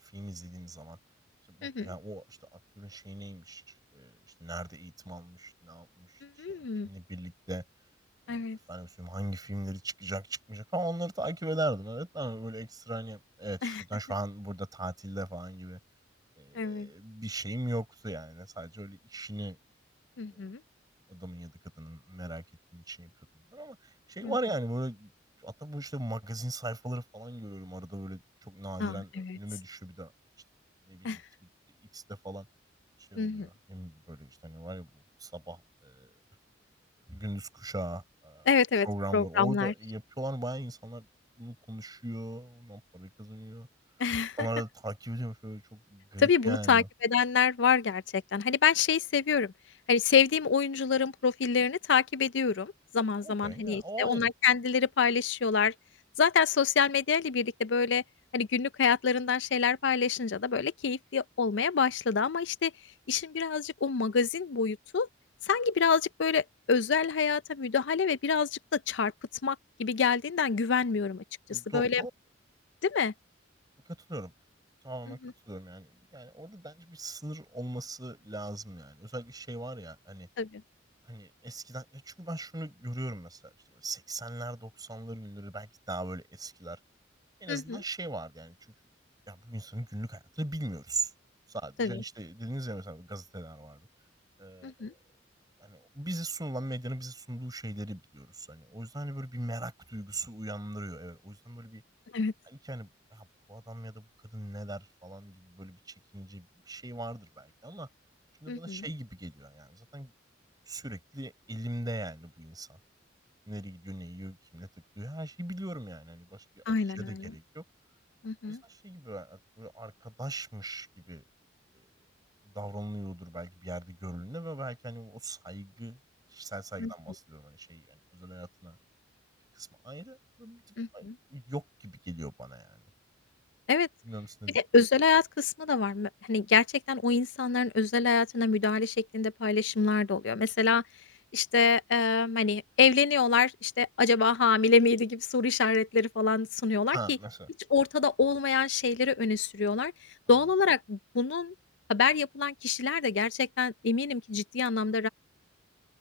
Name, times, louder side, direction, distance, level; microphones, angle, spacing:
voice 1, 0.0-1.0 1.5-3.6 3.9-6.5 6.8-7.6 8.3-15.8 16.4-19.6 20.3-20.5 21.1-22.4 22.7-23.1 23.5-25.1 25.4-30.1 30.9-31.2 31.9-32.5 33.0-34.9 35.2-36.1 37.1-38.5 38.8-41.1 41.4-43.7 44.4-46.9 53.2-54.3 71.5-72.1 73.9-74.3 74.8-75.2 75.5-80.3 81.1-86.8 87.4-88.5 89.3-91.1 91.5-93.9 94.4-95.0 95.6-101.8 102.5-104.1 104.3-107.9 108.4-110.1 110.7-112.7 113.5-114.7 115.0-117.6 118.5-121.2 121.7-121.9 122.4-126.0 126.3-128.8 129.5-130.6 130.9-131.0 131.3-132.8 134.1-134.6 146.9-147.5, right 1 dB, 20° right, 7.3 m, -39 dB
voice 2, 6.4-6.9 8.3-8.6 13.6-13.8 16.6-16.9 20.2-20.6 28.8-29.4 31.0-31.2 33.2-33.5 38.5-38.9 39.1-39.7 44.0-44.4 46.2-49.5 49.9-55.7 56.2-58.0 58.3-62.7 63.1-65.1 65.5-69.1 69.4-71.2 71.5-72.0 72.8-73.1 75.1-75.3 80.4-80.6 87.5-87.8 91.8-92.0 94.6-94.9 102.1-102.3 108.5-108.8 116.7-117.3 118.2-118.6 126.8-126.9 130.8-131.2 133.7-133.9 134.5-140.8 141.3-147.2 147.7-149.9 150.3-151.5 151.9-155.1, left 5 dB, 65° left, 0.5 m, -26 dB
head